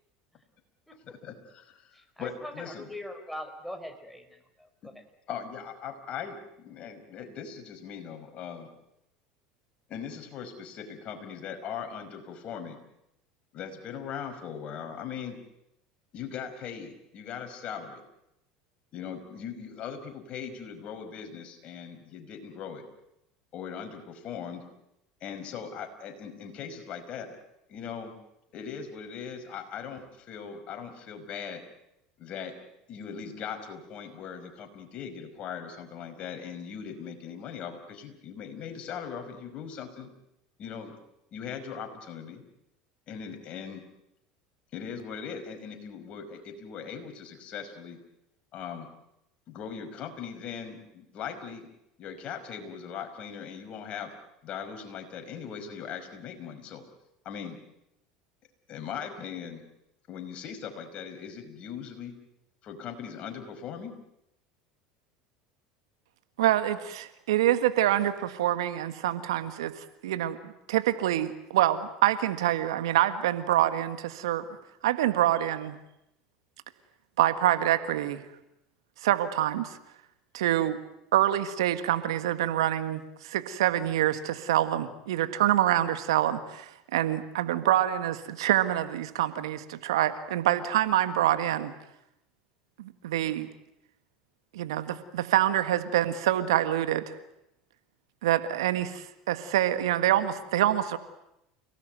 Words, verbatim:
I was talking listen, earlier about, go ahead, Jay, and then we'll go. Go ahead, Jay. Oh, yeah, I, I man, this is just me, though. Uh, and this is for specific companies that are underperforming, that's been around for a while. I mean, you got paid, you got a salary. You know, you, you other people paid you to grow a business and you didn't grow it, or it underperformed. And so I, in, in cases like that, you know, it is what it is. I, I don't feel, I don't feel bad that you at least got to a point where the company did get acquired or something like that, and you didn't make any money off it because you, you made, made the salary off it. You grew something, you know, you had your opportunity, and it, and it is what it is. And, and if you were, if you were able to successfully um, grow your company, then likely your cap table was a lot cleaner, and you won't have dilution like that anyway. So you'll actually make money. So, I mean, in my opinion, when you see stuff like that, is it usually for companies underperforming? Well, it's, it is that they're underperforming, and sometimes it's, you know, typically, well, I can tell you, I mean, I've been brought in to serve, I've been brought in by private equity several times to early stage companies that have been running six, seven years to sell them, either turn them around or sell them. And I've been brought in as the chairman of these companies to try, and by the time I'm brought in, the, you know, the, the founder has been so diluted that any a say, you know, they almost, they almost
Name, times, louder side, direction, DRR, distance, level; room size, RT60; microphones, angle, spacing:
voice 1, 1.1-2.9 4.8-4.9 5.3-8.7 9.9-12.8 13.5-15.4 16.1-18.0 18.9-22.8 23.5-24.7 25.2-27.4 27.7-28.2 28.5-31.6 32.2-32.5 32.9-40.1 40.6-40.9 41.3-42.4 43.1-43.8 44.7-48.0 48.5-48.9 49.5-51.7 52.0-54.1 54.4-56.8 57.2-57.6 58.7-59.6 60.1-62.2 62.6-64.0, left 7 dB, 45° left, 7 dB, 5.3 m, -39 dB
voice 2, 1.9-5.0, left 1 dB, ahead, 6 dB, 4.9 m, -42 dB
voice 3, 66.4-74.4 74.8-75.8 77.2-78.3 79.0-79.8 80.3-80.8 81.1-91.7 92.8-93.5 94.5-97.2 98.2-101.0, right 12 dB, 75° right, 11 dB, 1.6 m, -26 dB
29.0 x 18.0 x 9.3 m, 0.84 s
hypercardioid pair, 80°, 3 cm